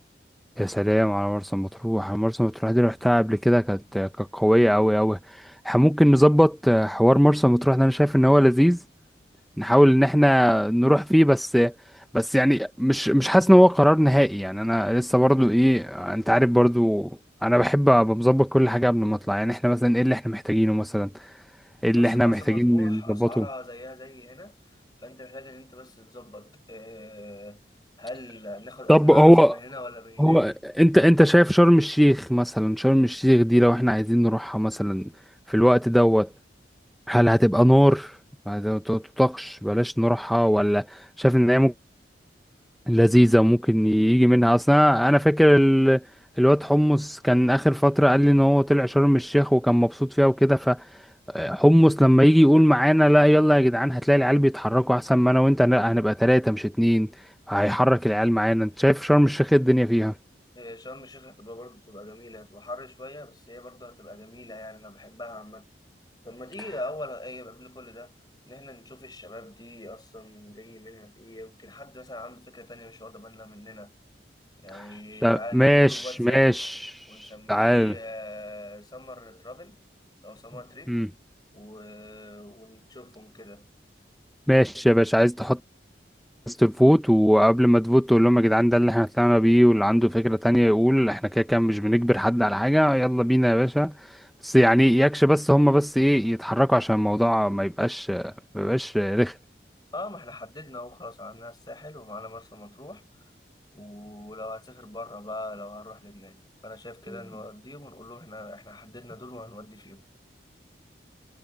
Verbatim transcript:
يا سلام على مرسى مطروح. مرسى مطروح دي رحتها قبل كده، كانت كانت قوية أوي أوي. احنا ممكن نظبط حوار مرسى مطروح ده، أنا شايف إن هو لذيذ. نحاول إن احنا نروح فيه، بس بس يعني مش مش حاسس إن هو قرار نهائي. يعني أنا لسه برضو إيه، أنت عارف برضو أنا بحب أبقى مظبط كل حاجة قبل ما أطلع. يعني احنا مثلا إيه اللي احنا محتاجينه مثلا، إيه اللي احنا مرسى محتاجين مطروح نظبطه. أسعارها زيها زي هنا، فأنت محتاج إن أنت بس تظبط آه، هل ناخد طب أجرة مثلا من هو هنا ولا من هو هناك. انت انت شايف شرم الشيخ مثلا، شرم الشيخ دي لو احنا عايزين نروحها مثلا في الوقت دوت، هل هتبقى نار؟ ما تطقش بلاش نروحها، ولا شايف ان هي ممكن لذيذة وممكن يجي منها اصلا؟ انا فاكر ال... الواد حمص كان اخر فترة قال لي ان هو طلع شرم الشيخ وكان مبسوط فيها وكده. فحمص لما يجي يقول معانا لا يلا يا جدعان، هتلاقي العيال بيتحركوا احسن ما انا وانت هن- هنبقى ثلاثة مش اتنين. هيحرك العيال معانا. انت شايف شرم الشيخ إيه الدنيا فيها؟ آه، شرم الشيخ هتبقى برضه بتبقى جميلة، هتبقى حر شوية بس هي برضه هتبقى جميلة، يعني أنا بحبها عامة. طب ما تيجي أول إيه قبل كل ده، إن إحنا نشوف الشباب دي أصلا جاي منها في إيه، يمكن حد مثلا عنده فكرة تانية مش واخدة بالنا مننا. يعني طب تعالى نعمل جروب ماشي واتساب ماشي. ونسميه تعال. سمر ترافل أو سمر تريب، مم. ونشوفهم كده. ماشي يا باشا، عايز تحط بس تفوت، وقبل ما تفوت تقول لهم يا جدعان ده اللي احنا طلعنا بيه، واللي عنده فكرة تانية يقول. احنا كده كده مش بنجبر حد على حاجة، يلا بينا يا باشا. بس يعني يكش بس هم بس ايه يتحركوا عشان الموضوع ما يبقاش ما يبقاش رخم. اه، ما احنا حددنا اهو خلاص، عندنا الساحل ومعانا مرسى مطروح، ولو هتسافر بره بقى لو هنروح لبنان، فانا شايف كده نوديهم ونقول لهم احنا احنا حددنا دول وهنودي فيهم.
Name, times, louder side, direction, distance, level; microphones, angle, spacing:
voice 1, 0.6-8.8 9.6-17.2 17.4-21.3 21.8-23.5 28.9-29.5 30.2-35.1 35.5-36.3 37.1-38.2 38.5-41.7 42.9-46.0 46.4-51.1 51.3-57.1 57.5-60.1 74.7-74.8 75.2-77.9 80.9-81.1 84.5-85.6 86.5-99.4, equal, ahead, 0.5 m, -20 dB
voice 2, 21.9-27.6 28.0-30.4 60.5-65.7 66.2-68.1 68.5-73.9 74.6-76.5 77.1-79.8 80.2-81.0 81.5-83.7 99.9-103.3 103.7-110.0, left 1 dB, 25° left, 5.3 m, -42 dB
head